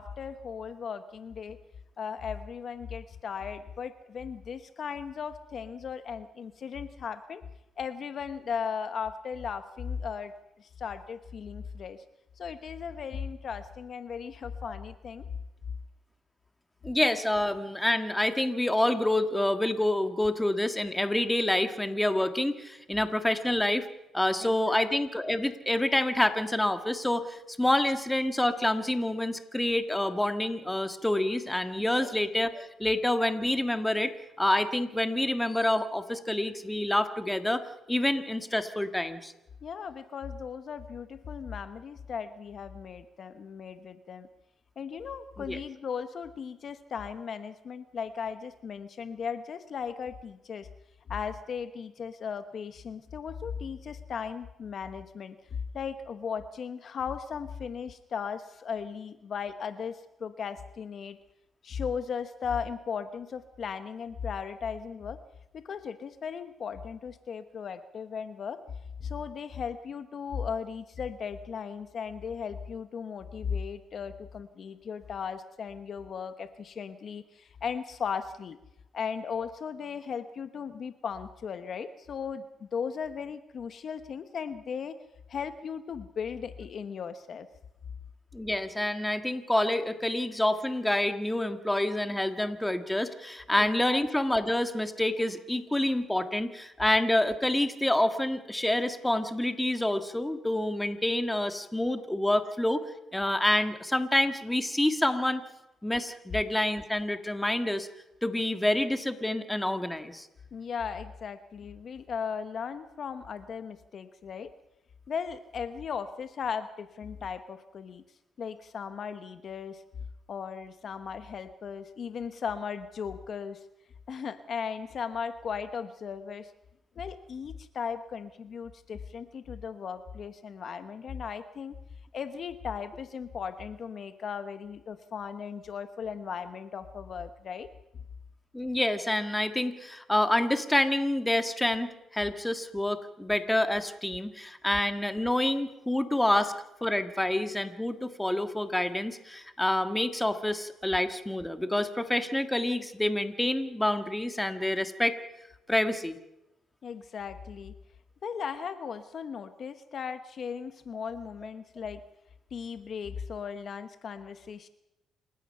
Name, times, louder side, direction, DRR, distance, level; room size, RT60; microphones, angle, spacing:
voice 1, 0.0-1.6 2.0-7.4 7.8-10.3 10.6-12.0 12.4-15.3 24.4-24.9 31.8-32.1 39.6-44.3 44.8-50.7 51.1-61.2 61.6-65.2 65.5-68.6 69.0-78.6 78.9-85.0 85.3-87.5 93.6-94.0 110.5-114.5 115.1-118.0 118.4-119.8 120.3-123.6 124.1-126.5 127.0-131.8 132.1-137.7 156.8-157.7 158.2-162.0 162.5-164.7, left 6 dB, 55° left, 10 dB, 1.0 m, -37 dB
voice 2, 16.8-23.9 24.1-34.1 34.4-37.6 37.9-39.3 45.4-45.6 88.3-102.8 103.1-105.4 105.8-107.9 108.2-110.3 138.5-146.5 146.8-155.2 155.7-156.2, left 1 dB, 10° left, 7 dB, 1.7 m, -27 dB
28.0 x 16.5 x 5.7 m, 0.92 s
cardioid pair, 90°, 0 cm